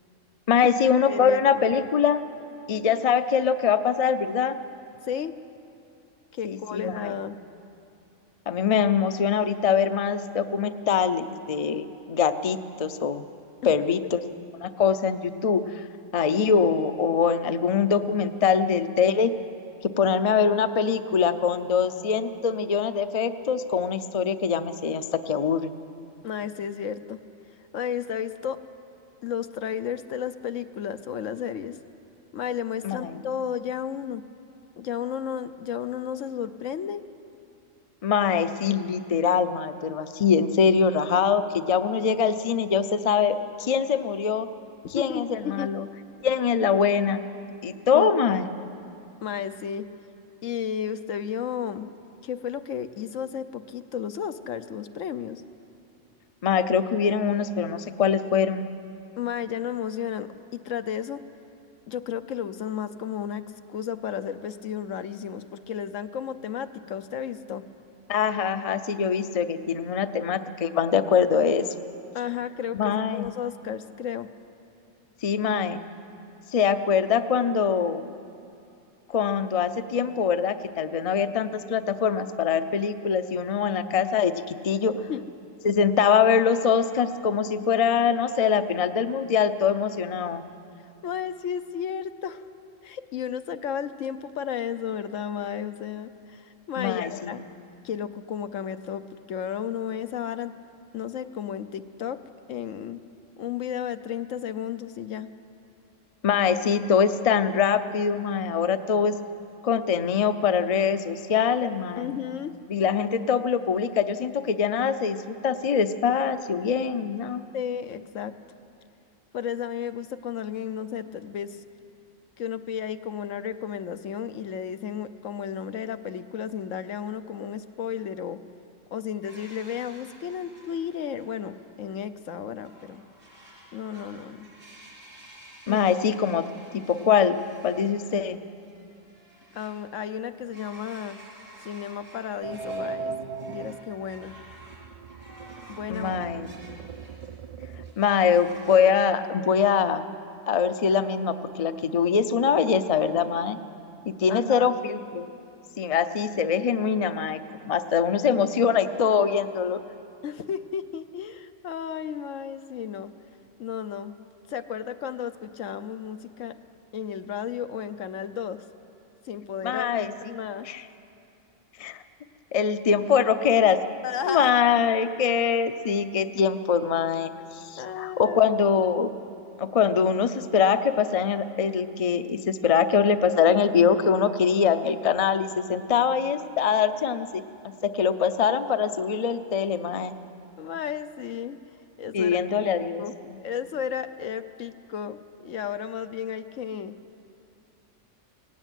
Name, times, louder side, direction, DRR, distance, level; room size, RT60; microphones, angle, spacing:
voice 1, 0.5-2.2 2.7-4.6 6.4-7.1 8.5-13.3 13.6-14.2 14.6-15.6 16.1-19.3 19.8-25.7 32.8-33.2 38.0-44.5 44.9-45.8 46.2-47.2 47.6-48.5 56.4-58.7 68.1-71.6 72.7-73.3 75.2-75.8 76.5-78.0 79.1-84.9 85.6-90.4 96.8-97.3 106.2-109.1 109.6-112.2 112.7-117.4 135.7-136.4 136.7-137.4 137.6-138.4 145.9-146.5 148.0-150.0 150.5-153.6 154.0-155.3 155.8-159.8 169.6-170.1 170.7-170.8 171.8-172.0 172.5-173.8 174.3-177.3 177.6-179.1 179.6-187.4 187.8-190.1 192.1-193.4, left 7 dB, 40° left, 11 dB, 0.5 m, -23 dB
voice 2, 1.1-1.6 5.0-5.3 6.3-7.4 13.6-13.7 26.2-27.2 27.7-28.6 29.2-31.8 32.3-34.2 34.8-37.0 44.8-45.7 47.9-48.4 49.2-49.9 50.4-51.9 52.2-55.4 59.2-60.3 60.6-61.2 61.9-63.4 63.7-67.6 72.1-74.3 85.1-85.2 91.0-92.4 92.8-97.5 97.8-100.5 100.9-102.2 102.5-103.0 103.4-105.3 111.9-112.5 117.5-118.3 119.3-121.6 122.4-128.4 128.9-133.0 133.7-134.5 135.7-135.8 139.5-141.2 141.6-143.1 143.5-144.3 145.7-146.2 154.3-154.7 160.2-163.1 163.6-164.1 164.5-166.5 166.9-168.6 169.3-170.7 174.0-174.6 177.8-178.4 190.6-191.6 192.0-192.4 193.0-193.1 193.4-197.0, left 8 dB, 80° left, 11 dB, 1.1 m, -33 dB
sound 1, 129.2-131.7 132.6-139.7 140.3-143.0 143.3-147.3 147.6-149.2, right 1 dB, 85° right, 4.9 m, -51 dB
sound 2, 142.4-147.9, right 4 dB, 55° right, 0.4 m, -38 dB
18.0 x 16.0 x 9.1 m, 2.6 s
omnidirectional pair, 1.3 m